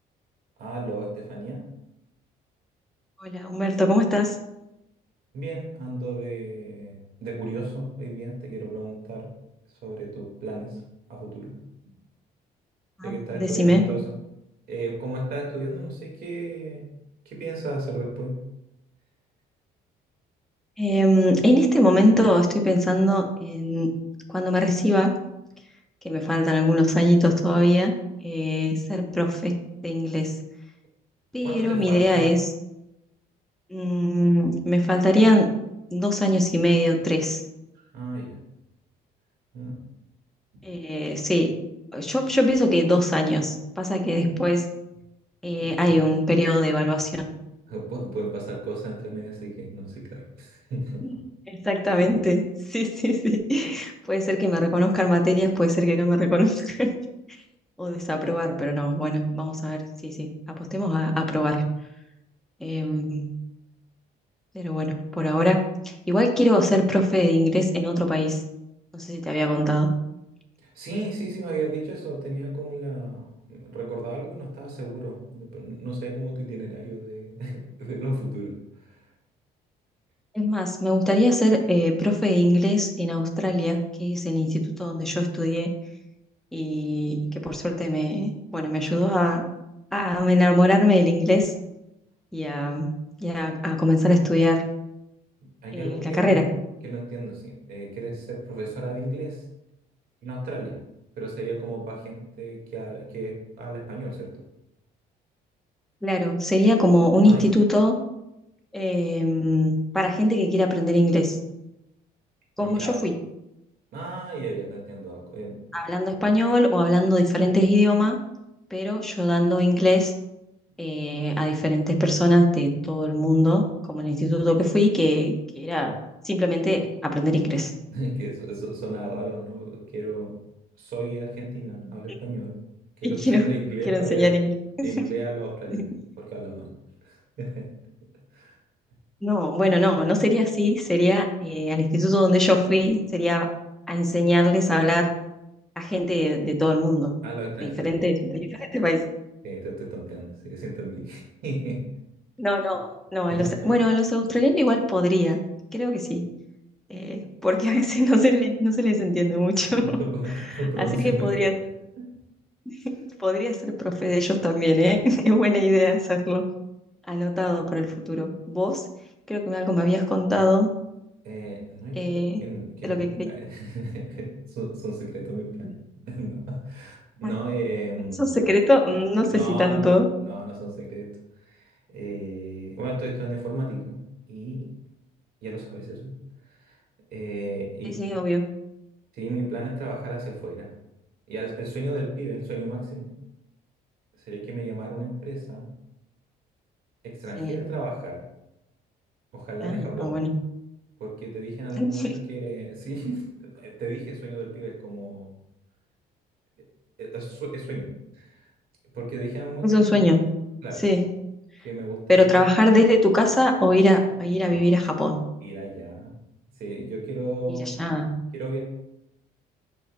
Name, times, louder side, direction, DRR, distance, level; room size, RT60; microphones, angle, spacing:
voice 1, 0.6-1.6 5.3-9.3 9.8-10.8 11.1-11.5 13.0-14.1 14.7-16.9 17.3-18.4 31.4-32.3 37.7-38.4 39.5-39.8 40.5-40.6 45.6-46.0 47.7-51.1 70.6-78.5 78.8-79.0 95.6-96.4 96.8-99.4 100.2-100.8 101.2-104.3 107.2-107.5 112.6-112.9 113.9-115.6 127.9-130.3 130.8-132.6 133.0-134.3 134.8-135.9 136.2-136.7 137.0-137.7 138.3-138.6 147.2-147.9 149.4-151.8 153.3-153.7 159.8-161.5 162.0-162.1 171.2-178.4 179.3-180.0 180.2-181.1 181.4-184.0 184.3-184.7 185.4-186.1 186.5-186.8 187.1-188.1 189.1-190.7 191.3-193.1 194.3-195.7 197.0-198.2 199.3-200.1 201.0-205.3 207.0-208.5 208.9-210.0 210.6-210.8 211.6-212.5 214.3-216.1 216.6-217.8 218.3-218.6, right 2 dB, 65° right, -1 dB, 1.9 m, -33 dB
voice 2, 3.2-4.4 13.0-13.8 20.8-23.9 24.3-25.2 26.0-27.9 28.2-30.3 31.3-32.5 33.7-35.5 35.9-37.4 40.6-41.5 41.9-44.7 45.4-47.3 51.0-51.1 51.5-52.4 52.7-56.9 57.8-61.6 62.6-63.3 64.5-68.4 68.9-69.9 80.3-85.7 86.5-89.4 89.9-91.5 92.3-92.9 93.2-94.6 95.7-96.5 106.0-108.0 108.7-111.4 112.6-113.2 115.7-118.2 118.7-120.1 120.8-123.6 123.9-126.0 126.2-127.7 133.0-133.4 133.9-134.5 134.8-134.9 135.7-135.8 139.2-143.5 143.9-145.1 145.8-147.1 147.6-149.0 152.4-155.4 155.7-156.2 156.9-159.8 160.8-161.6 162.7-166.4 167.1-168.8 169.3-170.7 171.9-172.4 172.8-173.3 177.2-177.3 178.2-180.1 188.0-188.5 197.4-197.6 199.6-200.3 201.8-202.1 209.6-210.3 210.8-211.1 212.1-215.2 217.8-218.1, left 1 dB, ahead, 1 dB, 0.9 m, -22 dB
7.5 x 5.5 x 2.3 m, 0.88 s
cardioid pair, 110°, 17 cm